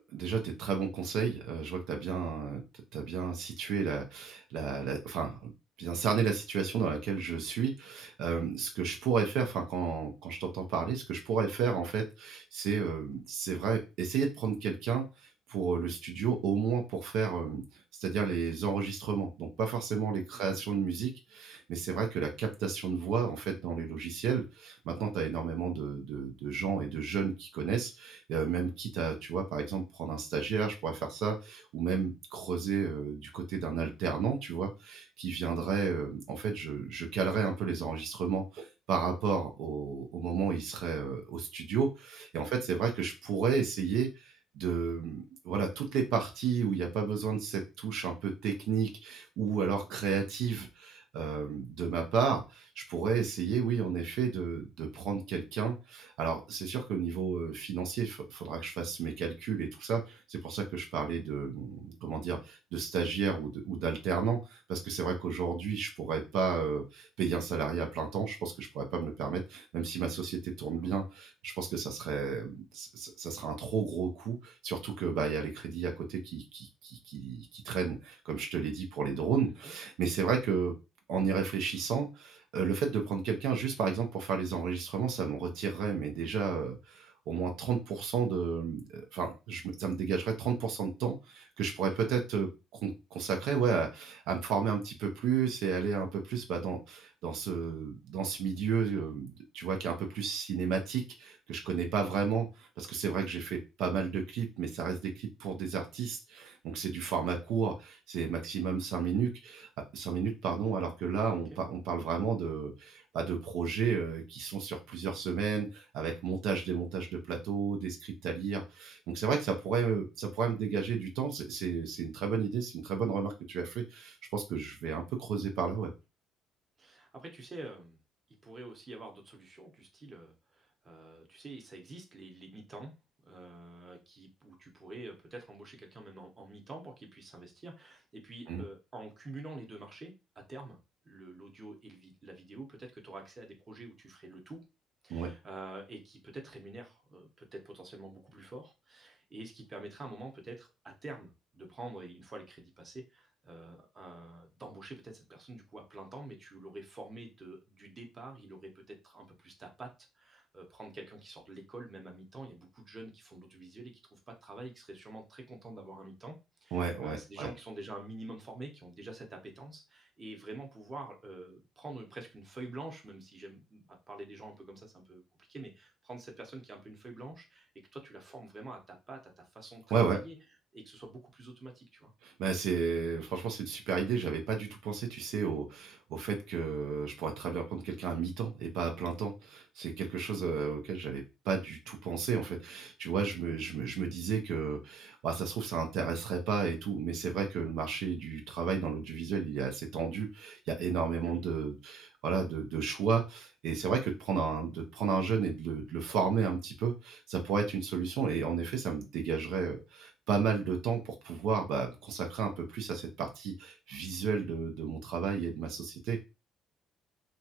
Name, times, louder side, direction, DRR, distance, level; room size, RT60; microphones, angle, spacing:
voice 1, 0.1-2.6 2.9-5.5 5.8-80.7 81.1-92.5 92.8-125.9 138.5-138.6 145.1-145.3 166.7-167.5 179.9-180.2 182.2-216.2, right 6 dB, 85° right, 3 dB, 0.6 m, -32 dB
voice 2, 70.6-70.9 79.6-79.7 92.0-92.1 111.5-111.6 126.8-128.0 128.3-133.0 133.3-140.8 141.0-144.6 145.0-180.4 180.7-182.1 201.2-201.4, right 2 dB, 30° right, 2 dB, 0.9 m, -47 dB
3.0 x 2.3 x 2.8 m, 0.27 s
cardioid pair, 110°, 0 cm